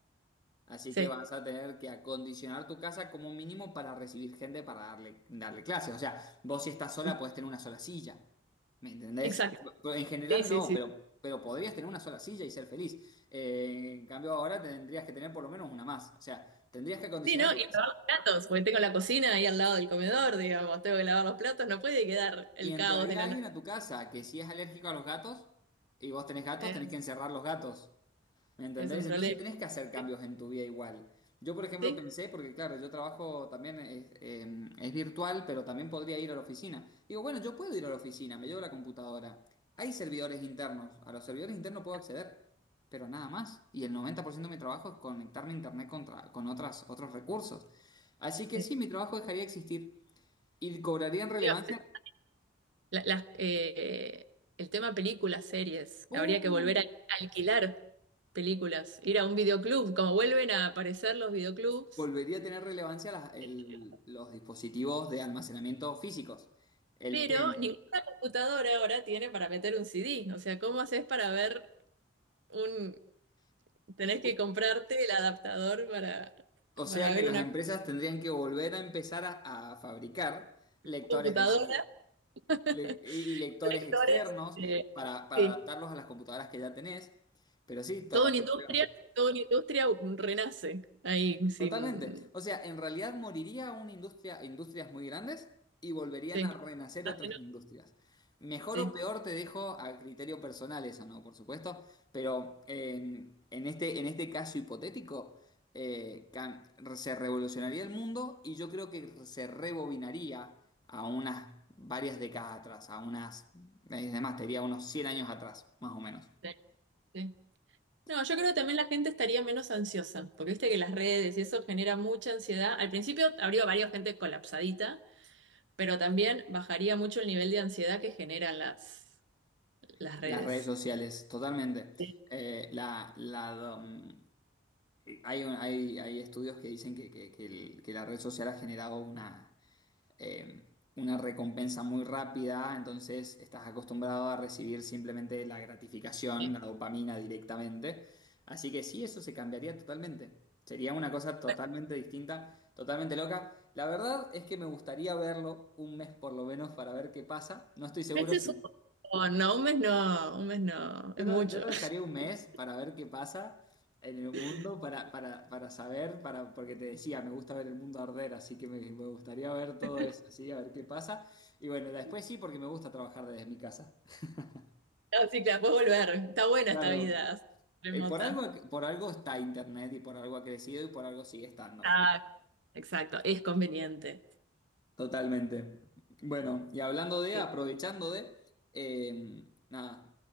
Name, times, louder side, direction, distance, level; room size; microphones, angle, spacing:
voice 1, 0.7-8.2 8.8-11.0 11.2-17.5 22.6-25.5 26.0-27.9 28.6-31.1 31.4-39.4 39.8-42.4 42.9-50.0 50.6-51.8 56.1-56.8 62.0-66.5 67.0-67.5 74.2-74.3 76.8-80.5 80.8-81.8 82.7-84.6 85.0-87.1 87.7-88.3 88.6-88.7 91.6-95.5 95.8-97.9 98.4-105.4 105.7-110.6 110.9-116.3 130.2-132.0 132.3-134.2 135.1-139.5 140.2-140.7 141.0-150.3 150.7-158.5 161.2-163.6 164.0-174.7 176.7-177.2 177.9-181.9 185.0-185.9 186.2-188.4 188.7-190.1, left 1 dB, 20° left, 1.5 m, -39 dB
voice 2, 10.3-10.8 17.3-23.4 26.6-26.8 28.8-29.3 31.8-32.0 48.6-48.7 51.4-51.5 52.9-54.2 54.6-55.9 56.1-57.7 58.3-61.8 67.1-71.6 72.5-72.9 74.0-76.3 76.9-77.4 81.1-81.8 82.5-82.9 83.3-83.4 83.9-84.2 84.6-84.8 85.4-85.5 88.1-88.9 89.2-92.2 96.3-96.5 97.0-97.4 98.7-98.9 116.4-116.5 117.1-117.3 118.1-125.0 125.8-128.7 130.0-130.5 146.4-146.5 151.5-151.6 158.1-158.5 159.0-161.9 164.3-164.7 170.0-170.1 175.1-177.4 177.8-178.4 181.8-182.2 182.7-184.2 187.3-187.4, right 3 dB, 80° right, 1.2 m, -31 dB
29.5 x 19.0 x 8.4 m
head